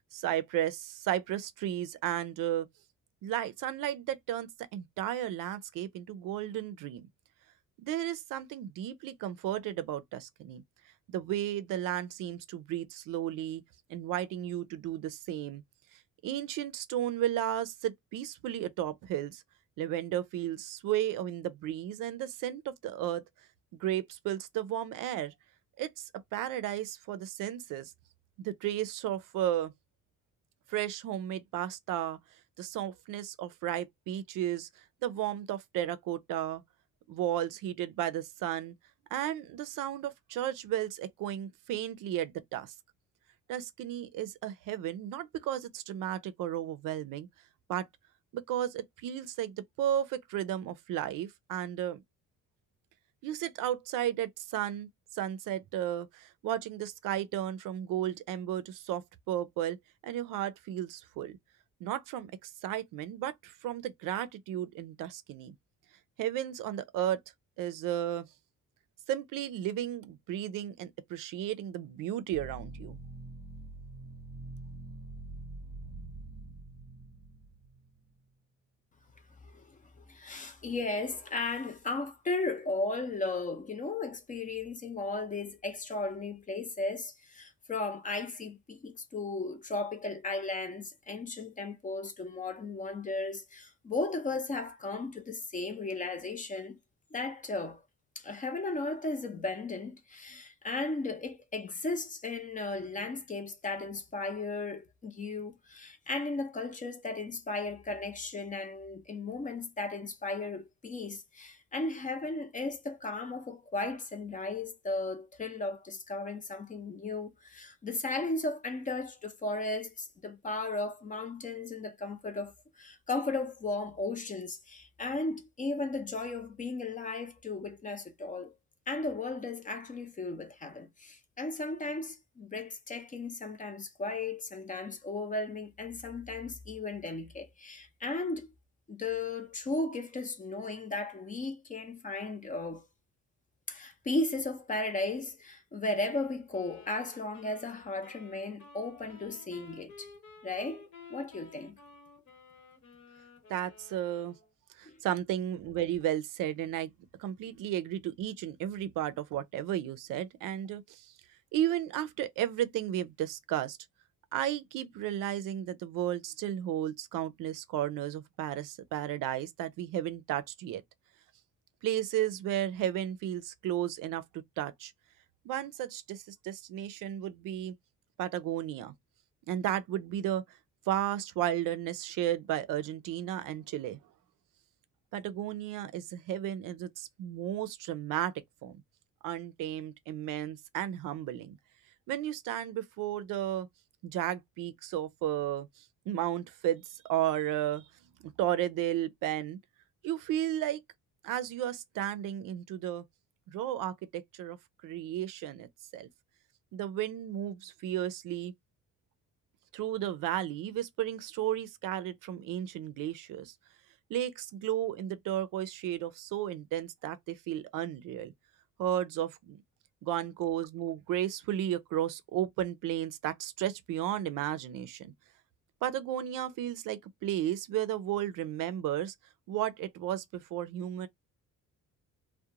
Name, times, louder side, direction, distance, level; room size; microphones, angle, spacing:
voice 1, 0.1-2.7 3.2-7.1 7.8-10.6 11.1-13.6 13.9-15.6 16.2-19.4 19.8-23.2 23.8-25.3 25.8-26.0 26.3-27.9 28.4-29.7 30.7-32.2 32.6-34.7 35.0-36.6 37.1-38.7 39.1-42.7 43.5-47.3 47.7-47.9 48.3-52.0 53.2-59.8 60.0-61.4 61.8-65.5 66.2-67.2 67.6-68.3 69.1-73.0 153.5-154.4 154.8-156.9 157.2-161.1 161.5-163.8 164.3-170.8 171.8-174.9 175.4-177.7 178.2-178.9 179.5-180.4 180.9-184.0 185.1-188.3 188.6-188.8 189.2-191.6 192.1-193.7 194.0-197.9 198.2-199.6 200.0-200.8 201.2-203.0 203.5-204.6 204.8-205.7 205.9-206.1 206.7-208.5 209.7-213.5 214.1-218.3 218.8-219.6 220.0-225.1 225.8-229.1 229.5-231.1, right 12 dB, 80° right, 0.5 m, -33 dB
sound 1, 72.3-78.1, right 2 dB, 35° right, 0.6 m, -45 dB
voice 2, 79.4-96.8 97.1-97.8 98.2-128.5 128.9-138.5 138.9-142.9 143.7-150.1 150.4-150.8 151.1-151.8 154.9-155.0, left 2 dB, 25° left, 0.5 m, -35 dB
sound 2, 146.5-154.5, left 5 dB, 60° left, 1.1 m, -53 dB
2.3 x 2.1 x 2.8 m
cardioid pair, 135°, 32 cm